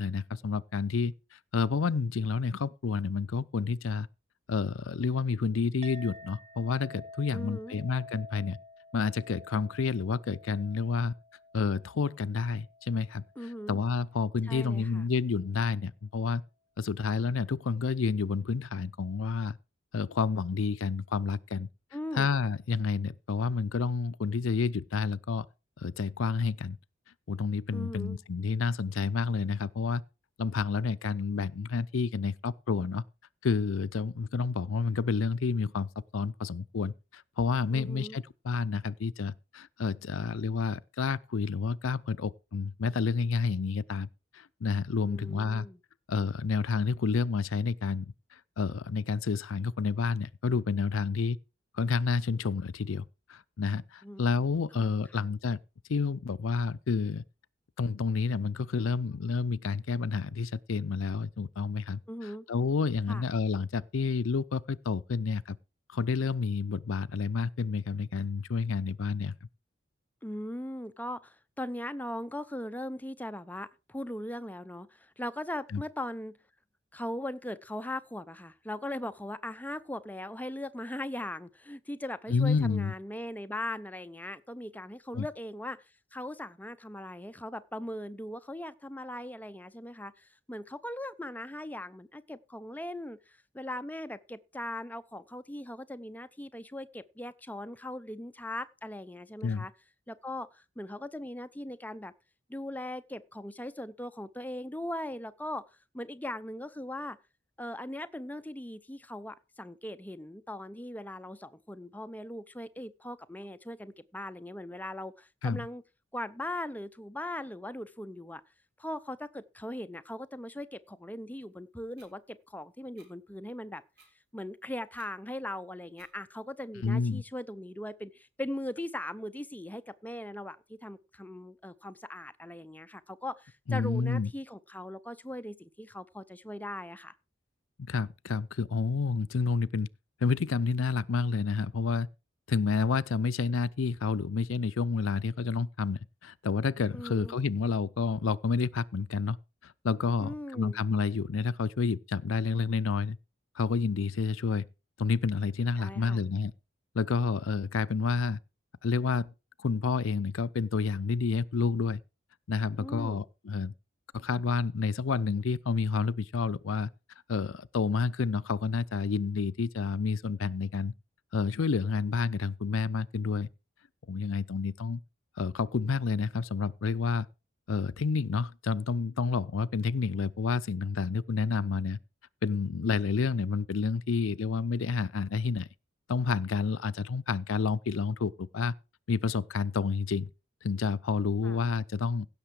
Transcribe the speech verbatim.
เลยนะครับสำหรับการที่เอ่อเพราะว่าจริงๆแล้วในครอบครัวเนี่ยมันก็ควรที่จะเอ่อเรียกว่ามีพื้นที่ที่ยืดหยุ่นเนาะเพราะว่าถ้าเกิดทุกอย่างมันอือฮึเป๊ะมากเกินไปเนี่ยมันอาจจะเกิดความเครียดหรือว่าเกิดการเรียกว่าเอ่อโทษกันได้ใช่ไหมครับอือฮึแต่ว่าพอพื้นใช่ที่ตรงนี้มันเลยค่ะยืดหยุ่นได้เนี่ยเพราะว่าเอ่อสุดท้ายแล้วเนี่ยทุกคนก็ยืนอยู่บนพื้นฐานของว่าเอ่อความหวังดีกันความรักกันอืมถ้ายังไงเนี่ยแปลว่ามันก็ต้องควรที่จะยืดหยุ่นได้แล้วก็เอ่อใจกว้างให้กัน โอ้ตรงนี้เป็นเป็นอือฮึสิ่งที่น่าสนใจมากเลยนะครับเพราะว่าลำพังแล้วเนี่ยการแบ่งหน้าที่กันในครอบครัวเนาะคือจะก็ต้องบอกว่ามันก็เป็นเรื่องที่มีความซับซ้อนพอสมควรเพราะว่าไม่อือฮึไม่ใช่ทุกบ้านนะครับที่จะเอ่อจะเรียกว่ากล้าคุยหรือว่ากล้าเปิดอกอืมแม้แต่เรื่องง่ายๆอย่างงี้ก็ตามนะครับรวมอืถึงว่ามเอ่อแนวทางที่คุณเลือกมาใช้ในการเอ่อในการสื่อสารกับคนในบ้านเนี่ยก็ดูเป็นแนวทางที่ค่อนข้างน่าชื่นชมเลยทีเดียวนะครับ อืมแล้วขอบเอ่อหลังคุณค่ะจากที่แบบว่าคือตรงตรงนี้เนี่ยมันก็คือเริ่มเริ่มมีการแก้ปัญหาที่ชัดเจนมาแล้วถูกต้องไหมครับอือฮึแล้วอย่างงั้ค่ะ นเนี่ยเอ่อหลังจากที่ลูกค่อยๆโตขึ้นเนี่ยครับเขาได้เริ่มมีบทบาทอะไรมากขึ้นไหมครับในการช่วยงานในบ้านเนี่ยครับอืมก็ตอนเนี้ยน้องก็คือเริ่มที่จะแบบว่าพูดรู้เรื่องแล้วเนาะเราก็จะครับเมื่อตอนเขาวันเกิดเขาห้าขวบอะค่ะเราก็เลยบอกเขาว่าอะห้าขวบแล้วให้เลือกมาห้าอย่างที่จะแบบให้อืช่วยมทำงานแม่ในบ้านอะไรอย่างเงี้ยก็มีการให้เขาเลือกครับเองว่าเขาสามารถทำอะไรให้เขาแบบประเมินดูว่าเขาอยากทำอะไรอะไรอย่างเงี้ยใช่ไหมคะเหมือนเขาก็เลือกมานะห้าอย่างเหมือนอะเก็บของเล่นเวลาแม่แบบเก็บจานเอาของเข้าที่เขาก็จะมีหน้าที่ไปช่วยเก็บแยกช้อนเข้าลิ้นชักอะไรอย่างเงี้ยใช่ไหมคะ ครับแล้วก็เหมือนเขาก็จะมีหน้าที่ในการแบบดูแลเก็บของใช้ส่วนตัวของตัวเองด้วยแล้วก็เหมือนอีกอย่างหนึ่งก็คือว่าเอ่ออันเนี้ยเป็นเรื่องที่ดีที่เขาอะสังเกตเห็นตอนที่เวลาเราสองคนพ่อแม่ลูกช่วยเอ๊ยพ่อกับแม่ช่วยกันเก็บบ้านอะไรเงี้ยเหมือนเวลาเรากำลังครับกวาดบ้านหรือถูบ้านหรือว่าดูดฝุ่นอยู่อะพ่อเขาถ้าเกิดเขาเห็นน่ะเขาก็จะมาช่วยเก็บของเล่นที่อยู่บนพื้นหรือว่าเก็บของที่มันอยู่บนพื้นให้มันแบบเหมือนเคลียร์ทางให้เราอะไรอย่างเงี้ยอาเขาก็จะมีหน้าอืมที่ช่วยตรงนี้ด้วยเป็นเป็นมือที่สามมือที่สี่ให้กับแม่ในระหว่างที่ทำทำเอ่อความสะอาดอะไรอย่างเงี้ยค่ะเขาก็อืจะรู้หน้ามที่ของเขาแล้วก็ช่วยในสิ่งที่เขาพอจะช่วยได้อะค่ะครับครับคืออ๋อซึ่งตรงนี้เป็นเป็นพฤติกรรมที่น่ารักมากเลยนะครับเพราะว่าถึงแม้ว่าจะไม่ใช่หน้าที่เขาหรือไม่ใช่ในช่วงเวลาที่เขาจะต้องทำเนี่ยแต่ว่าถ้าเกิดอือฮึคือเขาเห็นว่าเราก็เราก็ไม่ได้พักเหมือนกันเนาะแล้วก็อืมกำลังทำอะไรอยู่เนี่ยถ้าเขาช่วยหยิบจับได้เล็กๆน้อยๆเนี่ยเขาก็ยินดีที่จะช่วยตรงนี้เป็นอะไรที่น่ารักมากใช่ค่ะเลยนะครับแล้วก็เอ่อกลายเป็นว่าเรียกว่าคุณพ่อเองเนี่ยก็เป็นตัวอย่างที่ดีให้คุณลูกด้วยนะครับแล้วก็อืมเอ่อก็คาดว่าในสักวันหนึ่งที่เขามีความรับผิดชอบหรือว่า เอ่อโตมากขึ้นเนาะเขาก็น่าจะยินดีที่จะมีส่วนแบ่งในการเอ่อช่วยเหลืองานบ้านกับทางคุณแม่มากขึ้นด้วยโอ้โฮยังไงตรงนี้ต้องเอ่อขอบคุณมากเลยนะครับสำหรับเรียกว่าเอ่อเทคนิคเนาะจำต้องต้องบอกว่าเป็นเทคนิคเลยเพราะว่าสิ่งต่างๆที่คุณแนะนำมาเนี่ยเป็นหลายๆเรื่องเนี่ยมันเป็นเรื่องที่เรียกว่าไม่ได้หาอ่านได้ที่ไหนต้องผ่านการอาจจะต้องผ่านการลองผิดลองถูกหรือว่ามีประสบการณ์ตรงจริงๆถึงจะพอรู้ค่ะว่าจะต้อง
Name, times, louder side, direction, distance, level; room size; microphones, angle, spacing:
voice 1, 0.0-4.1 4.5-8.6 8.9-11.1 11.5-13.2 13.7-16.4 16.8-19.6 19.9-21.7 22.1-25.5 25.8-26.8 27.3-30.0 30.4-33.0 33.4-44.1 44.3-45.7 46.1-51.4 51.7-53.0 53.3-55.6 55.9-57.2 57.8-65.6 65.9-69.3 75.7-75.8 82.3-82.9 85.1-85.3 99.4-99.7 115.4-115.6 126.8-127.2 133.7-134.3 137.9-139.9 140.2-142.1 142.5-149.4 149.6-153.2 153.6-154.7 155.0-156.5 156.9-158.4 158.8-159.3 159.6-162.0 162.5-163.7 164.1-166.9 167.3-170.9 171.3-173.5 174.1-175.0 175.4-177.3 177.7-182.0 182.4-185.7 186.1-188.7 189.1-190.3 190.6-192.3, left 5 dB, 90° left, 0.5 m, -29 dB
Chink clink, 5.8-14.5, left 2 dB, 35° right, 0.8 m, -50 dB
voice 2, 7.3-7.8 13.4-13.8 14.4-15.0 21.9-22.3 27.7-28.2 37.7-38.2 45.0-45.8 54.0-54.4 54.7-54.8 55.1-55.2 62.1-62.5 63.1-63.2 70.2-76.4 76.9-85.8 86.1-99.7 100.1-102.1 102.5-105.6 105.9-107.2 107.6-115.8 116.1-118.4 118.8-123.8 124.3-137.2 146.9-147.4 150.2-150.8 155.8-156.2 162.8-163.2 191.4-191.6, left 1 dB, 10° left, 0.6 m, -39 dB
sound 1, 122.0-122.1 123.0-123.1 124.0-124.1 125.0-125.1 126.0-126.1, right 3 dB, 55° right, 5.1 m, -59 dB
16.0 x 6.7 x 4.9 m
head